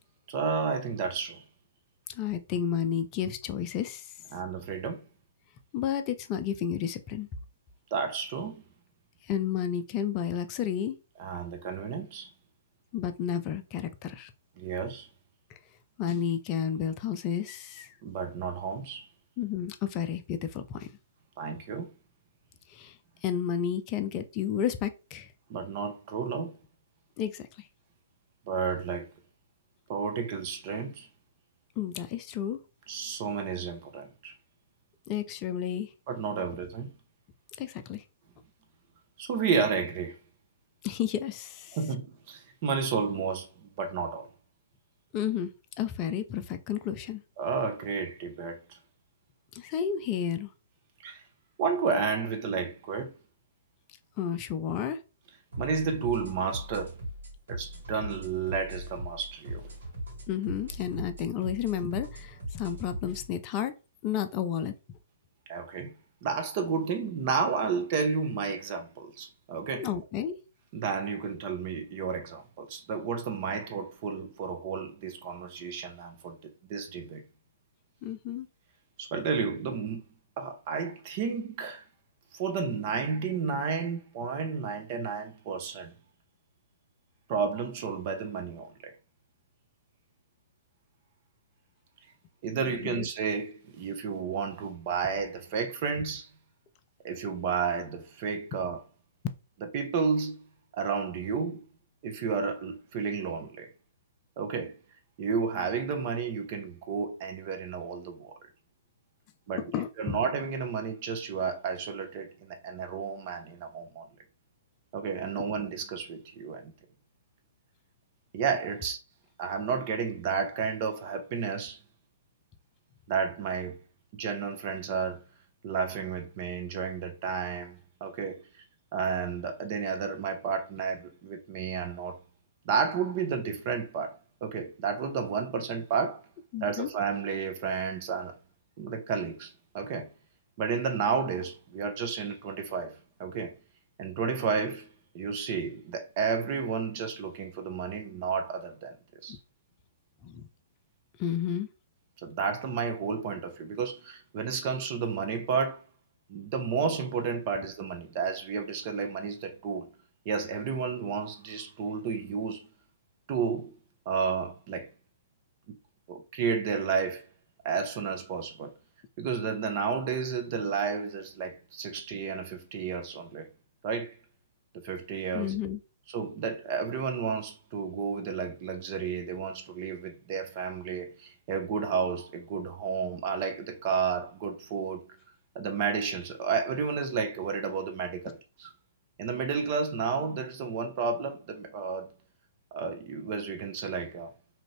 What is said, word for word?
So I think that's true. I think money gives choices, And the freedom, but it's not giving you discipline. that's true. And money can buy luxury, And the convenience, but never character. yes, Money can build houses. but not homes. Mhm, a very beautiful point. Thank you, And money can get you respect. but not true love. Exactly. But like poverty kills dreams. Mm, that is true. So many is important, Extremely. but not everything. Exactly. So we are agree. Yes. Money solve most, but not all. Mm-hmm. A very perfect conclusion. Ah, great debate. Same here. Want to end with like quote? Uh, sure. Money is the tool, master. It's done. Let is the master you. Mm-hmm. And I think always remember some problems need heart, not a wallet. Okay, that's the good thing. Now I'll tell you my examples. Okay, Okay. then you can tell me your examples. The, what's the my thoughtful for a whole this conversation and for th- this debate? Mm-hmm. So I'll tell you the. m- Uh, I think for the ninety-nine point nine nine percent problem solved by the money only. Either you can say if you want to buy the fake friends, if you buy the fake uh, the peoples around you, if you are uh, feeling lonely, okay, you having the money, you can go anywhere in all the world. But if you're not having any money, just you are isolated in a, in a room and in a home only. Okay, and no one discuss with you anything. Yeah, it's I'm not getting that kind of happiness that my genuine friends are laughing with me, enjoying the time. Okay, and then other my partner with me and not. That would be the different part. Okay, that was the one percent part. That's the Mm-hmm. family, friends, and the colleagues. Okay, but in the nowadays we are just in twenty-five. Okay, in twenty-five you see the everyone just looking for the money, not other than this. Mm-hmm. So that's the my whole point of view. Because when it comes to the money part, the most important part is the money. As we have discussed, like money is the tool. Yes, everyone wants this tool to use to uh, like create their life as soon as possible. Because the, the nowadays uh, the lives is like sixty and fifty years only, right? The fifty years. Mm-hmm. So that everyone wants to go with the like luxury. They wants to live with their family, a good house, a good home, uh, like the car, good food, uh, the medicines. Uh, Everyone is like worried about the medical things. In the middle class now, there is the one problem. The uh, uh, you, as you can say like. Uh,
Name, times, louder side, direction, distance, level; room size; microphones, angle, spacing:
voice 1, 0.3-1.4 4.3-5.0 7.9-8.6 11.2-12.3 14.6-15.1 18.0-19.1 21.4-21.9 25.5-26.6 28.5-29.1 29.9-31.1 32.9-34.3 36.1-36.9 39.2-40.2 41.7-44.3 47.4-48.8 51.0-51.2 51.6-53.1 55.6-57.0 57.5-59.7 65.5-65.9 66.2-70.0 70.7-77.2 79.0-80.0 80.4-81.8 82.3-85.9 87.3-88.9 92.4-96.3 97.0-98.8 99.7-100.4 100.7-101.6 102.0-103.7 104.4-104.8 105.2-108.3 109.5-109.6 110.0-114.0 114.9-116.7 118.3-119.0 119.4-121.8 123.1-123.8 124.1-125.2 125.6-128.4 128.9-132.2 132.6-136.2 136.6-138.3 138.8-140.1 140.6-143.6 144.0-149.0 149.2-149.4 152.2-155.8 156.3-159.9 160.2-162.7 163.3-163.7 164.1-164.9 165.7-165.8 166.1-167.2 167.6-168.7 169.2-173.5 173.8-174.1 174.7-175.6 176.1-185.1 185.5-188.7 189.2-192.1 192.7-194.3, right 6 dB, 40° right, 0.8 m, -31 dB
voice 2, 2.2-4.1 5.7-7.3 9.3-11.0 12.9-14.3 16.0-17.9 19.4-20.9 22.7-22.9 23.2-25.3 27.2-27.5 31.8-32.6 35.1-35.9 37.6-38.0 40.8-41.8 45.1-45.5 45.8-47.2 49.5-50.5 54.2-55.0 60.3-63.7 64.0-64.7 69.7-70.4 78.0-78.5 92.7-93.1 109.7-110.2 136.5-136.9 149.3-149.4 150.2-150.4 151.2-151.7 175.3-175.8, left 9 dB, 35° left, 0.5 m, -31 dB
sound 1, 55.5-63.3, right 1 dB, 70° right, 1.8 m, -39 dB
2.9 x 2.5 x 3.2 m
figure-of-eight pair, 120°, 0 cm